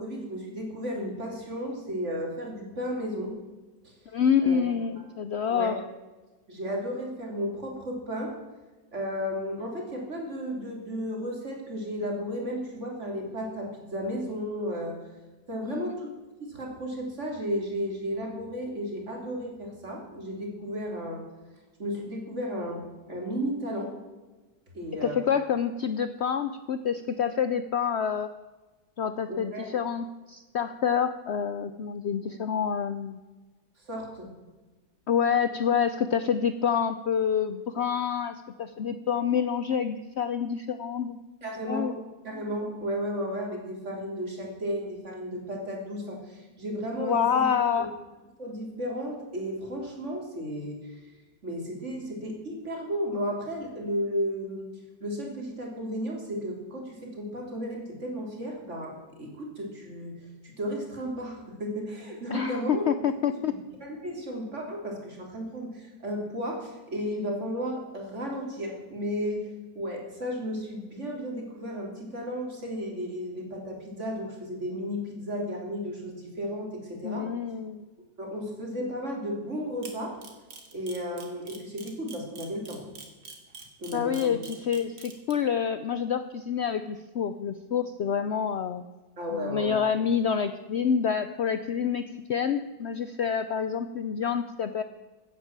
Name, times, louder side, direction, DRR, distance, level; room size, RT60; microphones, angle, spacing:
voice 1, 0.0-3.3 3.8-3.9 4.4-4.6 5.5-5.8 6.5-8.3 8.9-15.0 15.5-16.1 16.4-21.2 21.8-22.8 23.1-23.9 24.7-25.2 29.3-29.7 32.2-32.4 33.8-34.3 41.4-41.9 42.2-47.5 47.8-47.9 48.4-51.0 51.4-54.7 55.0-62.9 63.8-77.3 78.2-80.1 80.7-82.8 83.8-84.4 89.2-89.8, equal, 40° right, 0 dB, 3.5 m, -34 dB
voice 2, 4.1-5.8 15.7-15.9 25.0-28.3 29.0-33.2 35.1-41.2 41.7-41.9 47.0-47.9 62.3-63.5 77.0-77.8 83.9-88.8 89.3-94.8, left 7 dB, 80° left, 11 dB, 0.6 m, -27 dB
Camera, 79.8-85.3, right 5 dB, 75° right, 2.7 m, -44 dB
16.0 x 9.4 x 7.4 m, 1.2 s
omnidirectional pair, 1.9 m